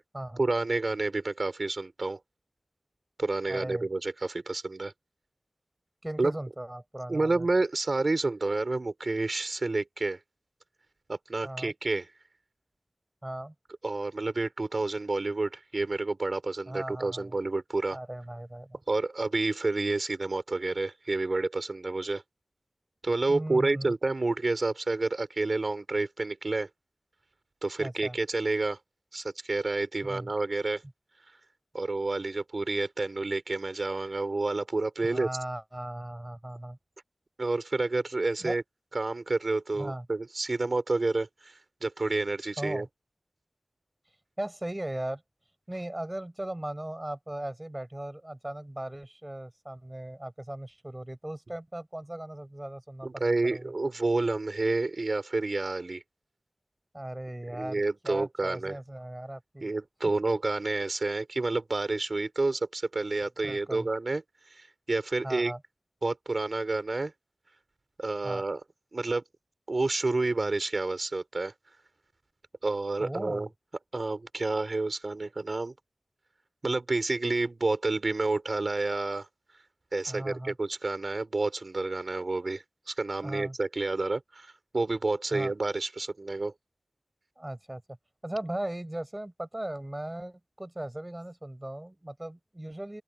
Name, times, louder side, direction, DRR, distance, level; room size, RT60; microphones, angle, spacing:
voice 1, 0.4-2.2 3.2-4.9 6.2-6.3 7.1-10.2 11.1-12.1 13.8-18.0 18.9-22.2 23.0-26.7 27.6-28.8 29.1-30.8 31.7-35.3 37.4-38.6 38.9-42.9 53.0-56.0 57.5-58.8 59.6-64.2 64.5-65.5 66.0-67.1 68.0-68.6 68.9-69.2 69.7-71.5 72.6-73.5 73.9-75.7 76.6-79.3 79.9-86.5, right 3 dB, 60° right, 4.5 m, -29 dB
voice 2, 3.5-3.9 6.0-7.5 11.4-11.7 13.2-13.5 16.7-17.4 17.9-18.8 23.3-23.9 27.8-28.2 30.0-30.3 35.0-36.8 38.4-38.6 39.7-40.1 42.6-42.9 44.4-45.2 45.7-53.7 56.9-59.7 60.0-60.1 63.4-63.9 65.2-65.6 68.2-68.4 73.0-73.5 80.1-80.6 83.2-83.6 85.3-85.5 87.4-88.0 88.2-93.0, right 1 dB, 25° right, 6.7 m, -37 dB
open air
wide cardioid pair, 50°, 0 cm